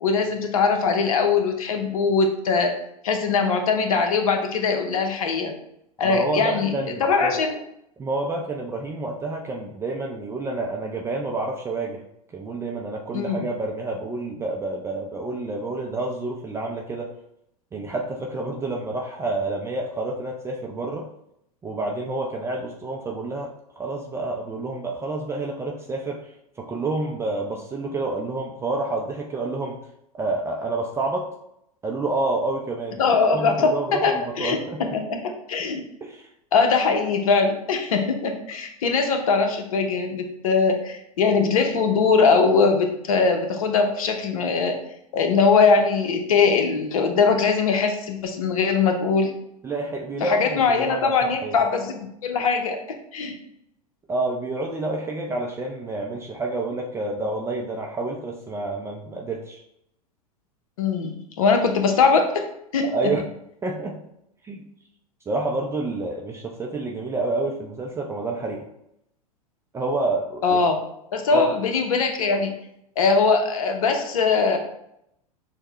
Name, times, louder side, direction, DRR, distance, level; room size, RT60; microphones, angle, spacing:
voice 1, 0.0-2.7 3.0-5.5 6.0-6.7 7.0-7.6 13.1-13.5 33.0-35.8 36.5-44.7 45.1-49.3 50.2-52.8 53.1-53.4 60.8-62.4 62.7-62.9 70.4-70.8 71.1-72.5 73.0-74.6, left 5 dB, 65° left, 4 dB, 0.7 m, -21 dB
voice 2, 6.0-7.3 8.0-12.0 12.3-17.1 17.7-21.1 21.6-23.5 23.8-26.3 26.6-29.8 30.2-31.3 31.8-33.0 33.3-34.8 36.0-36.3 49.6-51.6 54.1-59.6 62.8-63.3 63.6-64.0 64.4-64.6 65.3-68.7 69.7-70.6 71.3-71.5, right 2 dB, 15° right, -1 dB, 0.4 m, -28 dB
6.3 x 2.1 x 2.9 m, 0.78 s
figure-of-eight pair, 90°, 19 cm